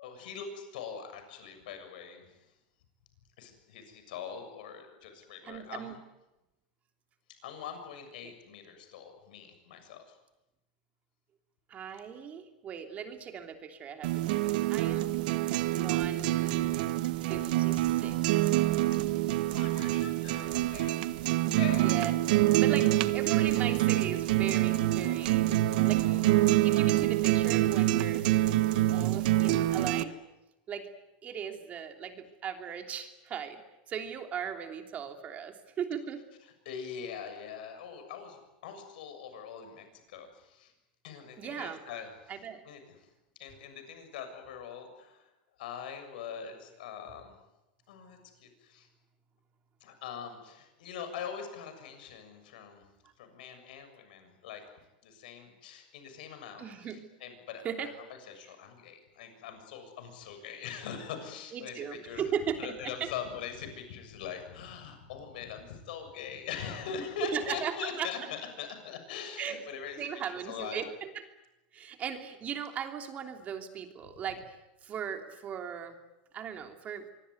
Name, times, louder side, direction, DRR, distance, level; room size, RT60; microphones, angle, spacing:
voice 1, 0.0-2.4 3.4-6.0 7.4-10.2 18.8-19.2 19.4-21.0 21.6-21.9 36.7-40.7 41.0-42.1 42.7-43.0 43.4-45.3 45.6-47.4 47.9-48.9 49.8-52.9 53.2-54.6 55.0-57.9 58.3-62.2 62.6-70.8, left 7 dB, 75° left, 7 dB, 6.9 m, -42 dB
voice 2, 5.4-6.0 8.2-8.3 11.7-15.1 15.7-16.8 17.2-18.6 21.8-22.1 22.6-25.5 25.8-26.3 26.6-28.2 28.9-30.1 30.7-30.9 31.2-33.6 33.9-36.2 41.4-41.8 42.3-42.6 56.6-57.1 57.6-57.9 61.5-63.1 67.2-68.1 69.4-69.6 70.0-71.2 71.7-74.4 74.8-76.0 76.3-77.1, right 8 dB, 30° right, 5 dB, 3.2 m, -38 dB
sound 1, 14.0-30.0, right 15 dB, 70° right, 1.4 m, -26 dB
26.0 x 23.0 x 9.4 m, 0.98 s
supercardioid pair, 135°, 5 cm